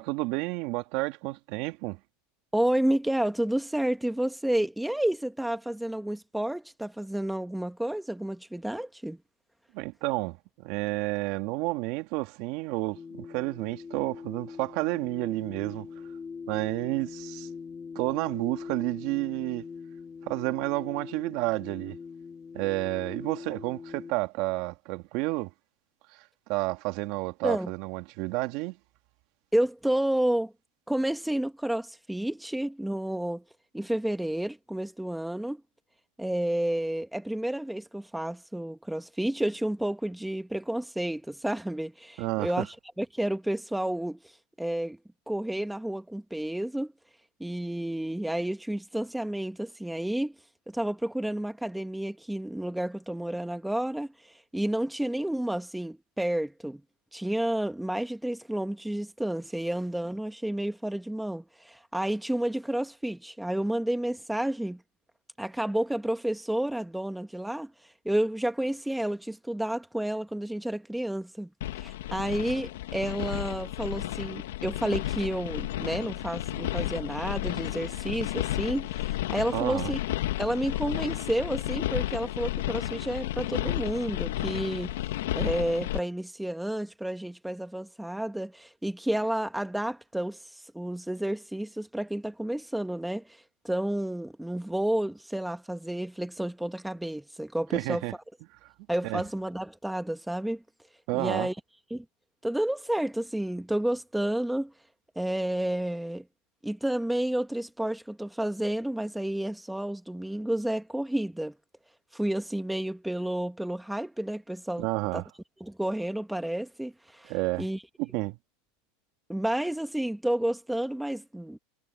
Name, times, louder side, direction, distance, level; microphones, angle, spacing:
voice 1, 0.0-2.0 9.7-15.9 16.5-17.5 17.9-19.6 20.2-22.0 22.5-25.5 26.5-28.8 42.2-42.5 79.5-79.9 97.7-98.1 99.0-99.2 101.1-101.5 114.8-115.3 117.3-117.7 118.0-118.4, right 22 dB, 55° right, 2.4 m, -30 dB
voice 2, 2.5-9.2 27.4-27.7 29.5-30.5 30.9-33.4 33.7-35.6 36.2-44.3 44.6-45.0 45.3-46.9 47.4-50.3 50.7-56.8 57.1-64.8 65.4-71.5 71.8-80.0 80.4-84.9 85.3-98.0 98.9-100.6 101.1-101.5 101.9-102.0 102.4-104.7 105.1-106.2 106.6-111.5 112.1-114.9 115.1-115.2 115.6-117.3 117.6-117.8 119.3-121.6, right 1 dB, 5° right, 1.5 m, -30 dB
sound 1, 12.9-24.1, left 5 dB, 20° left, 3.0 m, -42 dB
sound 2, 71.6-86.0, left 14 dB, 85° left, 1.2 m, -32 dB
supercardioid pair, 135°, 0 cm